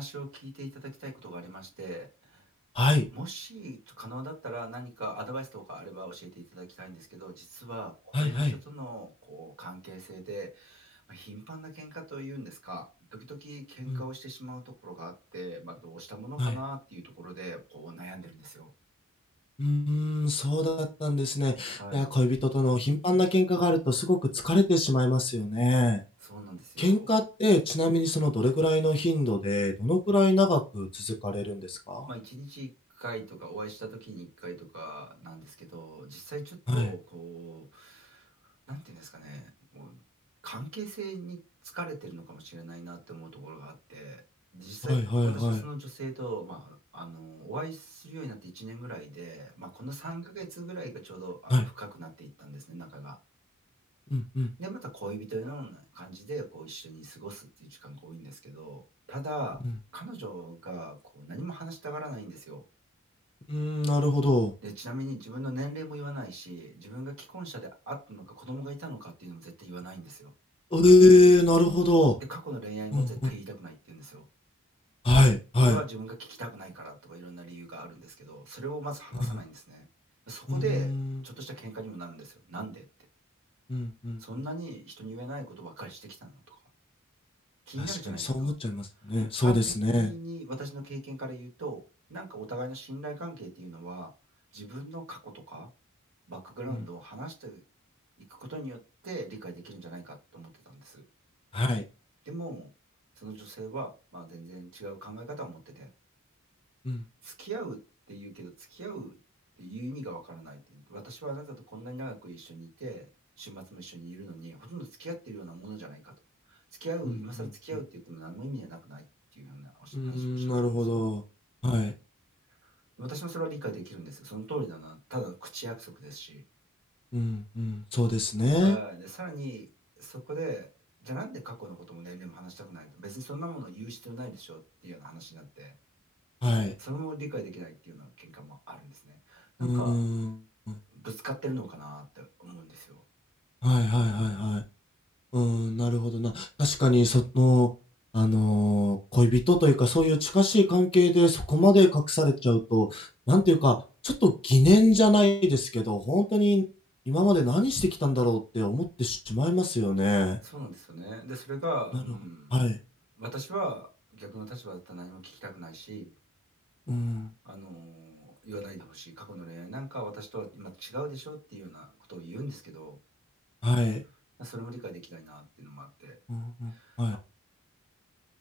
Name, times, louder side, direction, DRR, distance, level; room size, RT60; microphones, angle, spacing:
voice 1, 0.0-2.4 3.1-18.7 21.7-22.1 26.2-27.1 32.1-38.3 38.7-40.0 40.4-41.4 41.7-44.2 44.5-45.0 45.2-53.2 54.4-58.8 59.1-59.6 59.9-62.6 64.6-70.3 72.3-74.2 75.6-79.9 80.3-80.9 81.2-82.8 84.2-86.6 87.7-88.5 89.0-89.6 89.9-91.8 92.1-94.1 94.5-95.7 96.3-97.6 98.3-101.0 102.3-102.7 103.2-105.9 107.2-107.8 108.1-109.2 109.6-113.1 113.4-116.1 116.5-119.0 119.4-121.0 122.6-126.4 128.6-129.7 130.0-130.7 131.0-135.7 136.8-140.0 140.9-143.0 160.4-162.5 163.2-163.8 164.1-166.1 167.4-173.0 174.4-176.2 176.7-177.2, right 2 dB, 65° right, 1 dB, 1.7 m, -40 dB
voice 2, 2.7-3.1 8.1-8.5 13.9-14.0 16.4-16.5 19.6-26.0 26.8-32.1 36.7-36.9 44.9-45.6 51.5-51.6 54.1-54.5 63.5-64.5 70.7-72.2 72.9-73.1 75.0-75.8 80.5-80.8 83.7-84.2 87.8-90.1 96.7-96.8 101.5-101.8 106.8-107.0 119.9-121.2 121.6-121.9 127.1-128.8 136.4-136.7 139.6-140.3 140.7-140.8 143.6-144.6 145.3-147.7 148.1-153.7 154.0-156.6 157.1-160.4 162.5-162.8 166.9-167.3 173.6-174.0 176.3-176.7 177.0-177.2, left 1 dB, 25° left, 4 dB, 0.8 m, -24 dB
6.1 x 2.4 x 2.7 m, 0.31 s
head